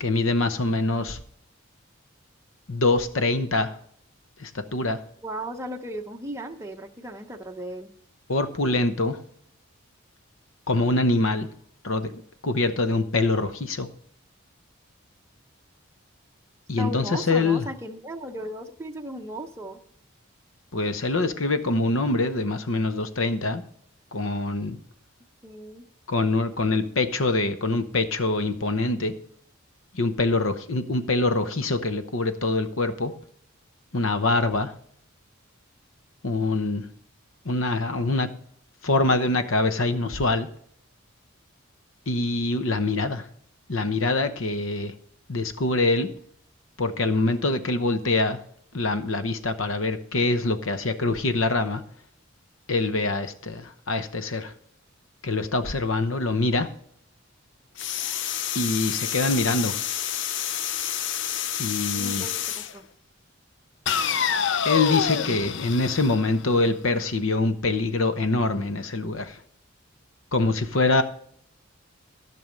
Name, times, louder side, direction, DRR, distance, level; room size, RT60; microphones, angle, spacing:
voice 1, 0.0-1.2 2.7-3.7 4.4-5.0 8.3-9.2 10.7-11.5 11.8-12.1 12.4-13.9 16.7-17.7 20.7-23.6 24.1-24.8 26.1-29.1 29.9-33.1 33.9-34.7 36.2-36.9 37.4-38.3 38.8-40.5 42.1-43.3 43.7-44.9 45.3-46.1 46.8-48.4 48.7-51.8 52.7-54.5 55.2-56.7 58.5-59.8 61.6-62.3 64.6-69.4 70.3-71.0, left 2 dB, 75° left, 10 dB, 1.0 m, -24 dB
voice 2, 5.2-7.9 16.8-19.8 25.4-25.9 61.9-62.8, right 1 dB, 15° right, 3 dB, 0.6 m, -36 dB
sound 1, 57.8-62.7 63.9-66.8, left 8 dB, 60° left, 0.5 m, -28 dB
14.5 x 6.1 x 5.2 m, 0.64 s
head